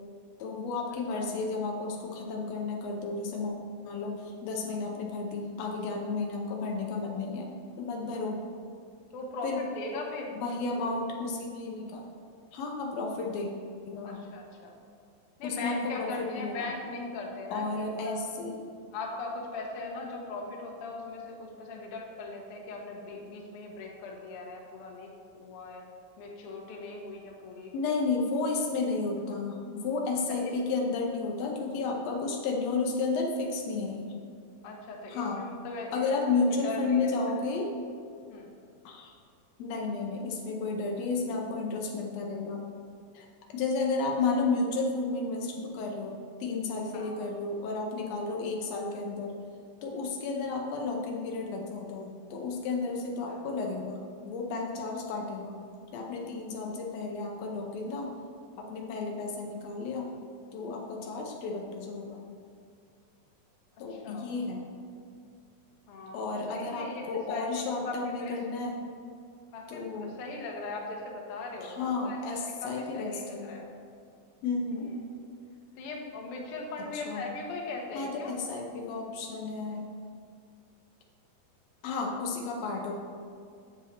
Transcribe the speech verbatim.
तो वो आपकी मर्जी है, जब आप उसको खत्म करना कर दो। जैसे मान लो दस महीने आपने भर दी, आगे ग्यारहवें महीने आपको भरने का मन नहीं है तो मत भरो। तो फिर प्रॉफिट देगा फिर? वही अमाउंट उसी महीने का, हाँ हाँ प्रॉफिट देगा, अच्छा अच्छा। नहीं उसमें बैंक आपको क्या प्रॉफिट करते हैं, मिलेगा। बैंक नहीं करते ना कि और मतलब ऐसे आपका कुछ पैसे है ना जो प्रॉफिट होता है उसमें से कुछ पैसे डिडक्ट कर लेते हैं कि आपने बी- बीच में ही ब्रेक कर दिया है, पूरा नहीं हुआ है, मेच्योरिटी नहीं हुई है पूरी। नहीं नहीं, वो इसमें नहीं होता, वो एस अच्छा आई पी के अंदर नहीं होता, क्योंकि आपका कुछ टेन्योर उसके अंदर फिक्स नहीं है। अच्छा अच्छा, इसमें हाँ, मतलब ऐसी अगर आप कोई म्यूचुअल डर फंड नहीं में रहता है। जाओगे, हम्म। नहीं नहीं नहीं, इसमें कोई डर नहीं है, इसमें आपको इंटरेस्ट मिलता रहेगा। जैसे अगर आप मान लो म्यूचुअल फंड में इन्वेस्ट कर रहे हो, तीन साल के लिए हाँ। कर रहे हो और आप निकाल रहे हो एक साल के अंदर, तो उसके अंदर आपका लॉक इन पीरियड लग जाता है, तो उसके अंदर से तो आपको लगेगा, वो बैंक चार्ज काटेगा कि आपने तीन साल से पहले आपका लॉक इन था, आपने पहले पैसा निकाल लिया, तो आपका चार्ज डिडक्ट हो जाएगा। तो अच्छा। ये है। हाँ और सही अगर है, ये आपको और एसआईपी तो शॉर्ट टर्म काफी में बेस्ट, करना है काफी तो सही लग रहा है आप जैसे बता रहे हो ना, तो हाँ, एस एसआईपी आई काफी पी सही बेस्ट है। लग रहा है। हम्म हम्म। हम्म। तो ये म्यूचुअल फंड भी अच्छा, एसआईपी को ही कहते हाँ हैं तो क्या? एस आई पी का ऑप्शन है, हाँ उसी का पार्ट हो।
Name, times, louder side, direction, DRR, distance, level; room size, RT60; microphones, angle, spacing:
voice 1, 0.4-3.5 3.8-8.4 9.4-9.6 10.3-12.0 12.5-13.5 13.9-14.2 15.4-16.7 17.5-18.6 27.7-34.2 35.1-35.4 35.9-37.7 38.8-39.2 39.6-42.6 43.1-43.2 43.5-49.4 49.8-55.6 55.9-58.1 58.6-60.1 60.5-62.2 63.8-64.7 66.1-68.9 69.7-70.2 71.6-73.5 74.4-74.9 76.9-77.3 77.9-79.9 81.8-82.9, left 3 dB, 90° left, 0 dB, 1.4 m, -32 dB
voice 2, 8.1-8.4 9.1-10.4 10.8-10.9 14.0-14.8 15.4-18.2 18.9-25.9 26.2-27.7 30.4-30.5 34.6-36.2 36.4-37.4 38.3-38.5 46.9-47.2 53.3-53.4 63.9-64.3 65.9-66.2 66.5-67.5 67.8-67.9 68.2-68.4 69.5-73.7 74.8-75.0 75.7-78.3, left 3 dB, 65° left, 0 dB, 1.5 m, -39 dB
8.7 x 7.0 x 4.4 m, 2.3 s
omnidirectional pair, 4.0 m